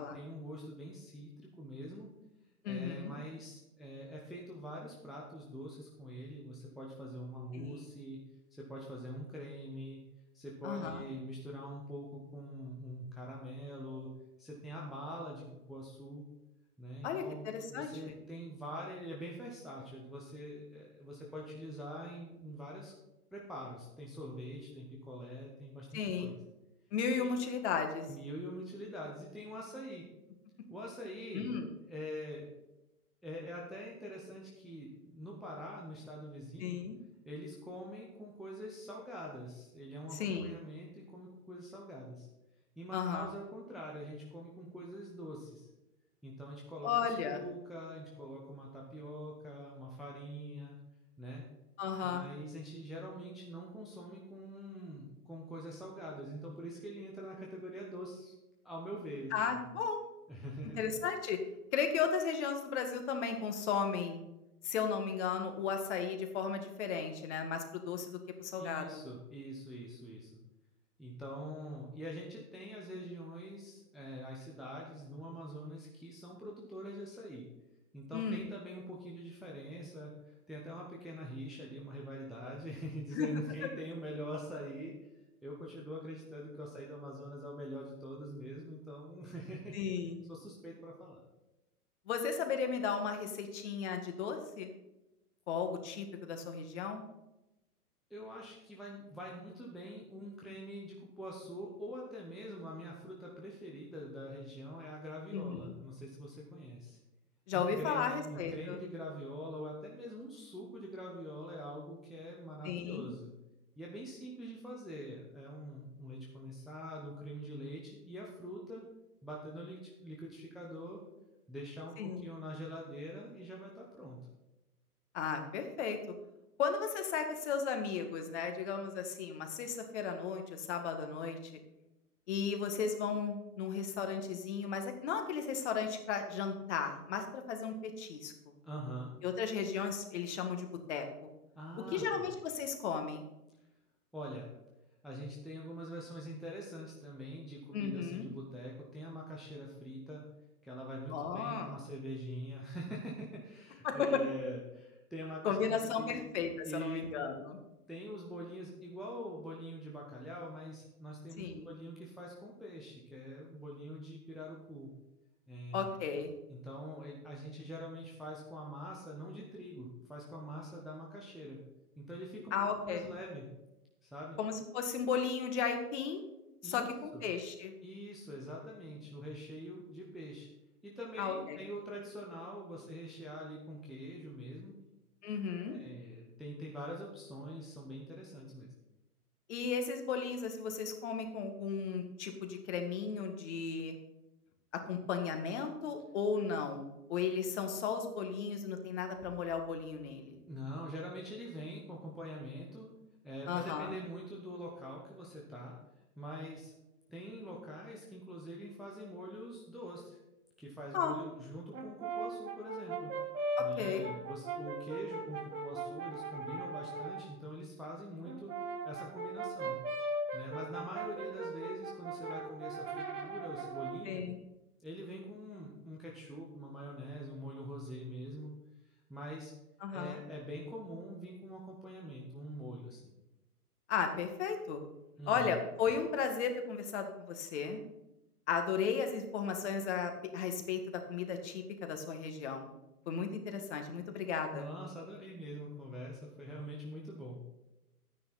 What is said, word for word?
Tem um gosto bem cítrico mesmo, eh, Uhum. mas, eh, é feito vários pratos doces com ele, você pode fazer uma Sim. mousse, você pode fazer um creme, você Aham. pode misturar um pouco com um caramelo, você tem a bala de cupuaçu, né, Olha que então você interessante. tem vária ele é bem versátil, você, eh, você pode utilizar em em vários preparos, tem sorvete, tem picolé, tem bastante coisa. Sim, mil e uma E utilidades. mil e uma utilidades. E tem o açaí. O açaí, Hum. eh, é é até interessante que no Pará, no estado vizinho, Sim. eles comem com coisas salgadas, ele é um Sim. acompanhamento e come com coisas salgadas. Em Manaus é Aham. o contrário, a gente come com coisas doces, então a gente coloca Olha. açúcar, a gente coloca uma tapioca, uma farinha, né, Aham. mas a gente geralmente não consome com com coisas salgadas, então por isso que ele entra na categoria doce, ao meu ver, Ah, que assim. bom, interessante. Creio que outras regiões do Brasil também consomem, se eu não me engano, o açaí de forma diferente, né, mais para o doce do que para o salgado. Isso, isso, isso, isso. Então e a gente tem as regiões, eh, as cidades no Amazonas que são produtoras de açaí. Então tem Hum. também um pouquinho de diferença, tem até uma pequena rixa ali, uma rivalidade, dizendo quem tem o melhor açaí. Eu continuo acreditando que o açaí do Amazonas é o melhor de todos mesmo, então Sim. sou suspeito pra falar. Você saberia me dar uma receitinha de doce? Com algo típico da sua região? Eu acho que vai vai muito bem um creme de cupuaçu ou até mesmo a minha fruta preferida da região é a graviola, Uhum. não sei se você conhece. Já Um ouvi falar a creme um creme de respeito. graviola ou até mesmo um suco de graviola é algo que é Sim. maravilhoso. E é bem simples de fazer, é um um leite condensado, um creme de leite e a fruta, bater no liqui liquidificador, deixar um Sim. pouquinho na geladeira e já vai estar pronto. Ah, perfeito. Quando você sai com seus amigos, né, digamos assim, uma sexta-feira à noite ou sábado à noite, e vocês vão num restaurantezinho, mas é não aqueles restaurante pra jantar, mas pra fazer um petisco. Aham. Em outras regiões, eles chamam de boteco. O que Ah. geralmente vocês comem? Olha, a gente tem algumas versões interessantes também de comida, assim, de Uhum. boteco, tem a macaxeira frita, que ela vai muito bem com uma Ó. cervejinha. Eh, tem a macaxeira Combinação frita perfeita, se eu não me e engano. tem os bolinhos igual o bolinho de bacalhau, mas nós temos um Sim. bolinho que faz com peixe, que é o bolinho de pirarucu. Eh, Ok. então e a gente geralmente faz com a massa não de trigo, faz com a massa da macaxeira, então ele fica um Ah, pouco mais ok. leve, sabe. Como se fosse um bolinho de aipim, só que com Isso, peixe. isso, exatamente, o recheio de peixe. E Ah, também tem ok. o tradicional, você rechear ali com queijo mesmo. Uhum. Eh, tem tem várias opções, são bem interessantes mesmo. E esses bolinhos, assim, vocês comem com algum tipo de creminho de acompanhamento ou não? Ou eles são só os bolinhos e não tem nada pra molhar o bolinho nele? Não, geralmente ele vem com acompanhamento, eh, vai depender Aham. muito do local que você tá, mas tem locais que inclusive fazem molhos doce, que faz molho Ah. junto com o cupuaçu, por exemplo. Eh, Ok. voc o queijo com o cupuaçu, eles combinam bastante, então eles fazem muito essa combinação, né. Mas na maioria das vezes, quando você vai comer essa fritura ou esse bolinho, Sim. ele vem com um ketchup, uma maionese, um molho rosé mesmo, mas é Aham. é bem comum vir com um acompanhamento, um molho, assim. Ah, perfeito. Uhum. Olha, foi um prazer ter conversado com você. Adorei as informações a p a respeito da comida típica da sua região. Foi muito interessante, muito obrigada. Nossa, adorei mesmo a conversa, foi realmente muito bom.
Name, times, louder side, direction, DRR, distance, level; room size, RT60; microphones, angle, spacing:
voice 1, 0.0-2.1 2.7-8.2 8.5-10.0 10.3-14.1 14.4-16.2 16.8-22.9 23.3-26.4 27.2-27.3 28.1-30.0 30.7-31.5 31.9-32.5 33.2-36.8 37.3-42.3 42.8-45.7 46.2-50.8 51.2-51.4 52.0-58.3 58.6-59.3 60.3-60.8 68.6-70.3 71.0-77.5 77.9-85.0 85.4-89.8 90.3-91.2 98.1-107.0 107.5-113.3 113.8-118.8 119.2-121.0 121.5-124.2 138.6-139.1 141.6-142.3 144.1-144.5 145.0-150.2 150.6-156.2 156.6-157.0 157.9-164.9 165.5-166.0 166.5-171.6 172.0-172.5 172.8-173.5 174.0-174.4 176.6-177.2 177.8-180.5 180.8-184.8 185.6-188.7 200.5-202.9 203.2-205.8 206.2-206.7 207.1-210.2 210.6-213.1 213.6-218.6 218.8-219.8 220.3-224.2 224.8-228.5 229.1-229.5 229.9-233.2 235.2-235.6 244.5-247.4, equal, ahead, -4 dB, 0.5 m, -45 dB
voice 2, 2.6-3.1 7.5-7.9 10.6-11.0 17.0-18.1 25.9-26.3 26.9-28.1 31.3-31.7 36.6-37.0 40.1-40.5 42.9-43.3 46.8-47.4 51.8-52.3 59.3-60.0 60.8-61.4 61.7-64.2 64.6-69.0 78.1-78.4 83.2-83.3 83.6-83.7 89.7-90.2 92.1-94.7 95.5-97.0 105.3-105.7 107.5-108.8 112.6-113.1 122.0-122.2 125.1-126.0 126.6-131.5 132.3-138.3 139.2-141.0 141.9-143.3 147.7-148.3 151.1-151.8 153.8-154.0 155.4-157.6 161.4-161.7 165.7-166.3 172.5-173.1 174.4-176.2 176.6-177.7 181.2-181.6 185.2-185.8 189.5-193.9 194.7-200.4 203.5-203.9 210.9-211.2 213.6-214.1 224.1-224.4 229.8-230.2 233.9-234.8 235.3-237.8 238.5-242.7 243.1-244.7, left 6 dB, 45° left, 5 dB, 2.0 m, -35 dB
Brass instrument, 211.7-217.3 218.2-224.1, right 2 dB, 80° right, 3.2 m, -39 dB
11.5 x 9.6 x 4.1 m, 0.95 s
hypercardioid pair, 125°, 47 cm